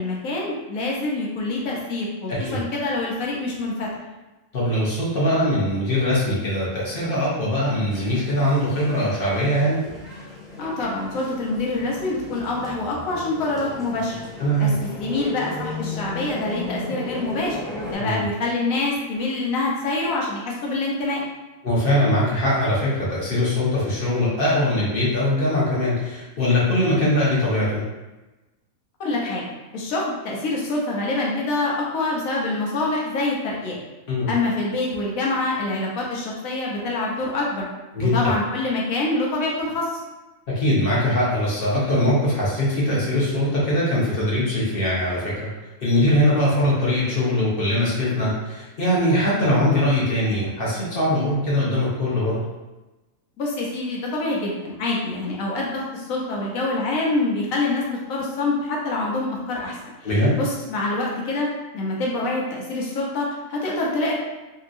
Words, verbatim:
المكان لازم يكون ليه تأثير، خصوصًا أكيد. كده لو الفريق مش منفتح. طب لو السُلطة بقى من مدير رسمي كده، تأثيرها أقوى بقى من زميل كده عنده خبرة أو شعبية يعني؟ آه طبعًا، سلطة المدير الرسمي بتكون أوضح وأقوى عشان قراراته مباشرة، بس إمم. الزميل بقى صاحب الشعبية ده ليه تأثير غير مباشر، ده بقى بيخلّي الناس تميل إنها تسايره عشان يحسّوا بالانتماء. هو فعلًا معاكِ حق على فكرة، تأثير السُلطة في الشغل أقوى من البيت أو الجامعة كمان، والّا كل مكان بقى ليه طبيعته؟ أقول لك حاجة، في الشغل تأثير السلطة غالبًا كده أقوى بسبب المصالح زي الترقيات، إمم. أما في البيت والجامعة العلاقات الشخصية بتلعب دور أكبر، جدًا. وطبعًا كل مكان له طبيعته الخاصة. أكيد معاكِ حق، بس أكتر موقف حسيت فيه تأثير السُلطة كده كان في تدريب صيفي يعني على فكرة، المدير هنا بقى فرض طريقة شغل وكلنا سكتنا، يعني حتى لو عندي رأي تاني حسيت صعب أقول كده قدّام الكل برضه. بُص يا سيدي ده طبيعي جدًا، عادي يعني أوقات ضغط السلطة والجو العام بيخلّي الناس تختار الصمت حتى لو عندهم أفكار أحسن. بجد؟ بُص مع الوقت كده لمّا تبقى واعي بتأثير السلطة هتقدر تلاقي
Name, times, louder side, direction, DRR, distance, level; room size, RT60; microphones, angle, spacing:
voice 1, 0.0-3.9 10.6-14.2 14.6-21.2 29.0-29.4 29.7-33.8 34.3-37.7 38.0-39.9 53.4-57.8 58.1-59.9 60.4-61.5 61.7-64.1, left 2 dB, 85° left, -3 dB, 1.2 m, -26 dB
voice 2, 2.3-2.6 4.5-9.8 14.4-14.7 18.0-18.2 21.6-27.8 34.1-34.3 37.9-38.3 40.5-45.5 45.8-52.4 60.0-60.3, left 1 dB, 50° left, -7 dB, 0.9 m, -21 dB
sound 1, 7.9-17.9, left 2 dB, ahead, 0.6 m, -36 dB
2.8 x 2.7 x 2.5 m, 1.1 s
omnidirectional pair, 1.4 m